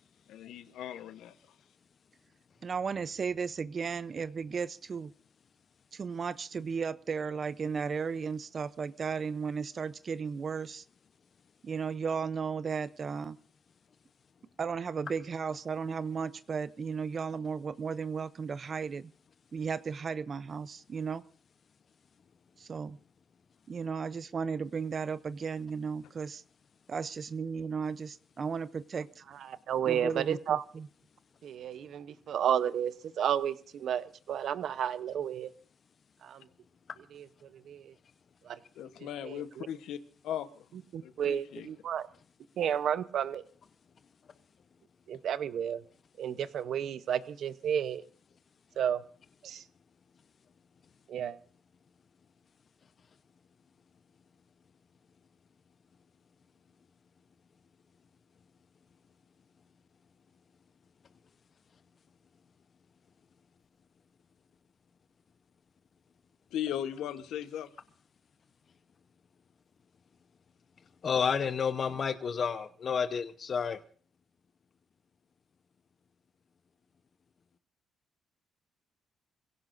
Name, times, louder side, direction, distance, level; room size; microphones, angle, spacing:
voice 1, 0.3-1.3 38.7-40.0 40.2-40.6 41.0-41.7 66.5-67.7, left 10 dB, 80° left, 1.1 m, -38 dB
voice 2, 2.6-5.1 5.9-10.8 11.6-13.4 14.6-19.1 19.5-21.2 22.6-23.0 23.7-26.4 26.9-29.1 29.8-30.9, right 5 dB, 45° right, 0.6 m, -35 dB
voice 3, 29.3-30.6 31.4-35.5 36.2-36.5 37.1-37.9 38.4-38.6 39.0-39.7 40.9-42.1 42.6-43.4 45.1-45.8 46.2-48.0 48.8-49.0 49.4-49.6 51.1-51.4, right 9 dB, 70° right, 0.8 m, -32 dB
voice 4, 71.0-73.8, left 6 dB, 50° left, 0.9 m, -30 dB
25.5 x 16.5 x 2.6 m
cardioid pair, 90°, 0 cm